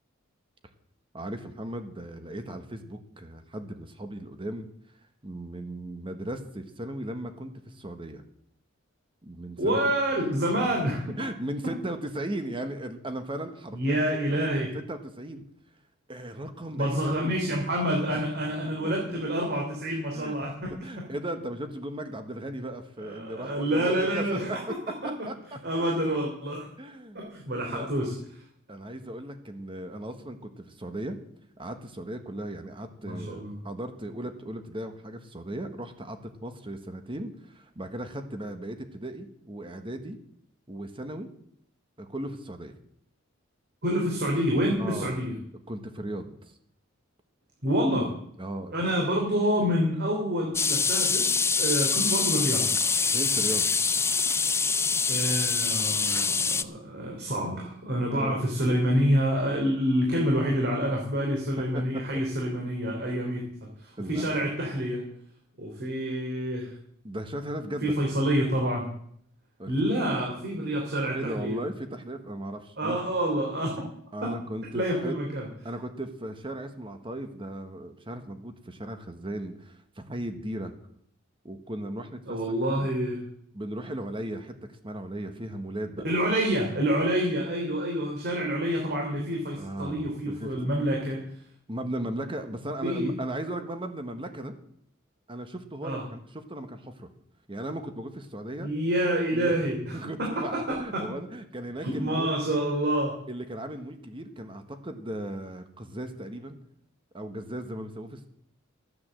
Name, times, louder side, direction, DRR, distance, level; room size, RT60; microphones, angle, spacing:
voice 1, 1.1-4.7 5.2-8.2 9.2-9.8 11.2-14.0 14.3-15.4 16.1-17.4 18.1-18.2 18.8-18.9 20.1-24.7 25.0-25.3 25.8-25.9 26.8-27.9 28.7-31.2 31.6-40.2 40.7-41.3 42.0-42.7 44.8-45.2 45.7-46.3 48.4-48.7 53.1-53.9 58.1-58.4 61.6-61.8 62.1-62.2 64.0-64.3 67.0-67.9 69.6-69.7 71.1-73.0 74.1-75.1 75.6-80.7 81.4-82.4 82.8-82.9 83.5-84.5 84.8-86.2 89.6-90.7 91.7-94.5 95.3-97.1 97.5-98.7 99.3-99.6 99.9-102.3 103.3-106.6 107.1-108.3, right 1 dB, 25° right, 7 dB, 1.3 m, -37 dB
voice 2, 9.6-11.0 13.7-14.7 16.7-20.8 23.0-24.5 25.6-26.6 27.1-28.1 33.0-33.5 43.8-45.3 47.6-48.1 48.7-52.6 55.1-63.5 63.8-65.0 65.6-66.7 67.8-68.8 69.7-71.6 72.8-73.7 74.2-74.3 74.7-75.5 82.3-83.2 86.0-91.2 92.8-93.1 95.8-96.0 98.6-101.1 101.8-103.2, equal, 50° right, -1 dB, 3.2 m, -27 dB
sound 1, 50.5-56.6, left 5 dB, 10° left, 0.4 m, -25 dB
13.5 x 9.6 x 7.6 m, 0.68 s
head